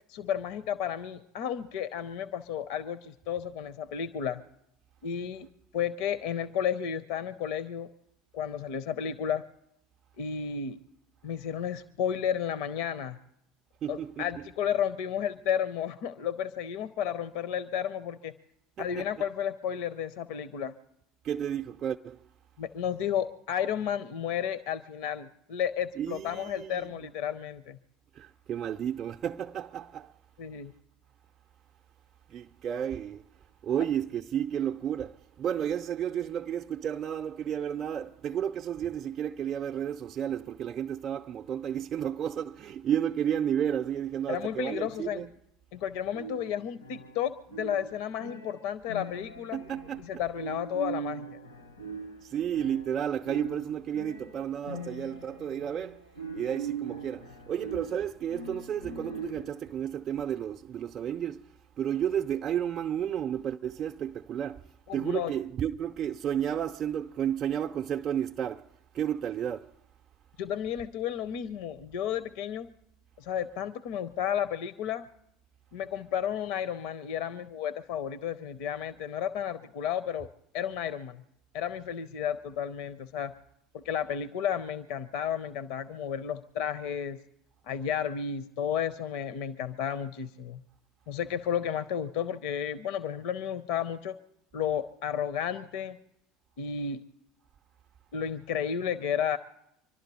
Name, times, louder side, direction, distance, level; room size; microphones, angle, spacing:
voice 1, 0.1-4.4 5.0-5.5 5.7-7.9 8.3-9.4 10.2-10.8 11.2-13.2 13.9-18.3 18.8-20.7 22.6-27.8 30.4-30.7 44.3-45.2 45.7-49.6 50.1-51.4 64.9-65.3 70.4-72.7 73.2-75.1 75.7-80.3 80.5-81.2 81.5-83.3 83.7-87.2 87.7-90.6 91.1-94.2 94.5-96.0 96.6-97.0 98.1-99.4, left 9 dB, 60° left, 0.6 m, -32 dB
voice 2, 13.8-14.4 18.8-19.1 21.2-22.3 26.0-26.9 28.1-30.1 32.3-33.2 33.6-45.3 49.5-50.1 52.2-56.1 56.3-68.7 68.9-69.7, right 9 dB, 40° right, 0.5 m, -32 dB
sound 1, 46.1-59.7, right 4 dB, 85° left, 1.0 m, -41 dB
25.5 x 11.5 x 4.1 m
figure-of-eight pair, 65°, 0 cm